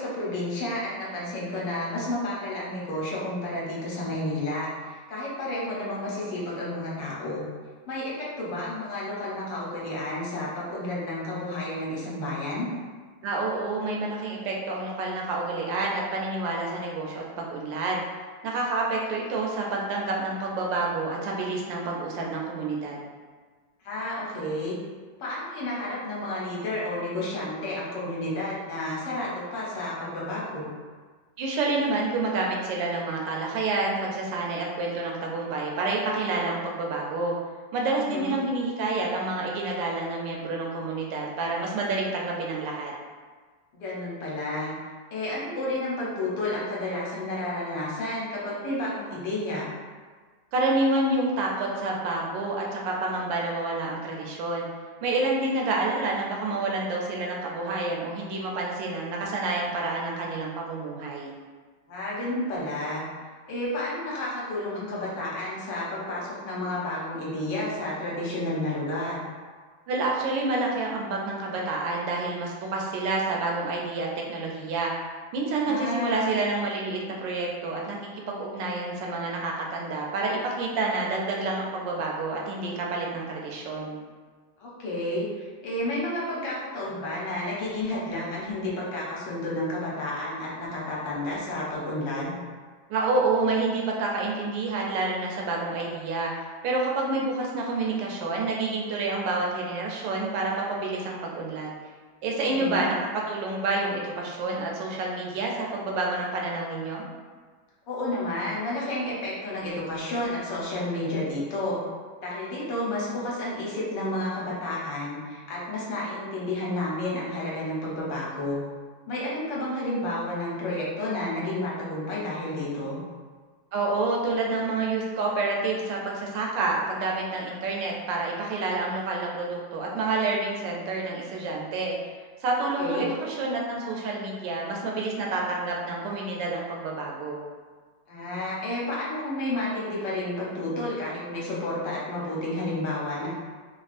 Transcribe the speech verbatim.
Sa probinsya at napansin ko na mas mapapala ang negosyo kumpara dito sa Maynila, kahit pareho namang masisipag ang mga tao. May epekto ba ang mga lokal na kaugalian sa pag-unlad ng kabuhayan ng isang bayan? Ah, oo, may malaking epekto ang lokal na kaugalian at paniniwala sa negosyo at pag-unlad. Nakakaapekto ito sa pagtanggap ng pagbabago at sa bilis ng pag-usad ng komunidad. Ah, okay. Paano hinaharap ng mga leader o negosyante ang komunidad na sarado pa sa pagbabago? Usually naman, gumagamit sila ng mga talakayan, pagsasanay at kwento ng tagumpay para ipakilala ang pagbabago. Madalas din nilang Mhm. hinihikayat ang mga iginagalang na miyembro ng komunidad para mas madaling tanggapin ng lahat. Ganun pala. Eh, anong uri ng pagtutol ang kadalasang nararanasan kapag may bagong ideya? Karaniwan yung takot sa bago at saka pangamba na mawala ang tradisyon. May ilan din nag-aalala na baka mawalan daw sila ng kabuhayan o hindi mapansin ang nakasanayang paraan ng kanilang pamumuhay. Ah, ganun pala. Eh, paano nakakatulong ang kabataan sa pagpasok ng mga bagong ideya sa tradisyonal na lugar? Well, actually malaki ang ambag ng kabataan dahil mas bukas sila sa bagong idea at teknolohiya. Minsan nagsisimula Ah, sila ng maliliit na proyekto at nakikipag-ugnayan sa mga nakakatanda para ipakita na dagdag lang ang pagbabago at hindi kapalit ng tradisyon. okay. Eh, may mga pagkakataon ba na nagiging hadlang ang hindi pagkakasundo ng kabataan at nakatatanda sa pag-unlad? Ah, oo, may hindi pagkakaintindihan lalo na sa bagong idea. Pero kapag may bukas na komunikasyon, nagiging tuloy ang bawat henerasyon para mapabilis ang pag-unlad. Eh sa inyo ba, Mhm. nakakatulong ba yung edukasyon at social media sa pagbabago ng pananaw ninyo? Oo naman, malaki ang epekto ng edukasyon at social media dito. Dahil dito, mas bukas ang isip ng mga kabataan at mas naiintindihan namin ang halaga ng pagbabago. May alam ka bang halimbawa ng proyekto na naging matagumpay dahil dito? Oo, tulad ng mga youth cooperatives sa pagsasaka, paggamit ng internet para ipakilala ang lokal na produkto at mga learning center ng estudyante. Sa tulong ng Okay. edukasyon at ng social media, mas mabilis natatanggap ng komunidad ang pagbabago. Ah, eh paano kung may matindi pa ring pagtutol kahit may suporta at mabuting halimbawa na?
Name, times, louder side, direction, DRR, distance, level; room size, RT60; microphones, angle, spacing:
voice 1, 0.0-7.5 7.9-12.7 23.8-24.8 25.2-30.7 38.1-38.4 43.7-44.7 45.1-49.7 61.9-63.0 63.5-69.3 75.6-76.2 84.6-92.4 102.4-102.9 107.9-111.8 112.2-118.6 119.1-123.0 132.8-133.1 138.1-143.3, left 1 dB, 80° left, -5 dB, 1.4 m, -31 dB
voice 2, 13.2-18.0 18.4-23.0 31.4-37.4 37.7-42.9 50.5-54.7 55.0-61.3 69.9-74.9 75.3-84.0 92.9-101.7 102.2-107.0 123.7-132.0 132.4-137.4, right 3 dB, 90° right, -1 dB, 1.3 m, -28 dB
3.4 x 2.3 x 2.4 m, 1.5 s
omnidirectional pair, 1.9 m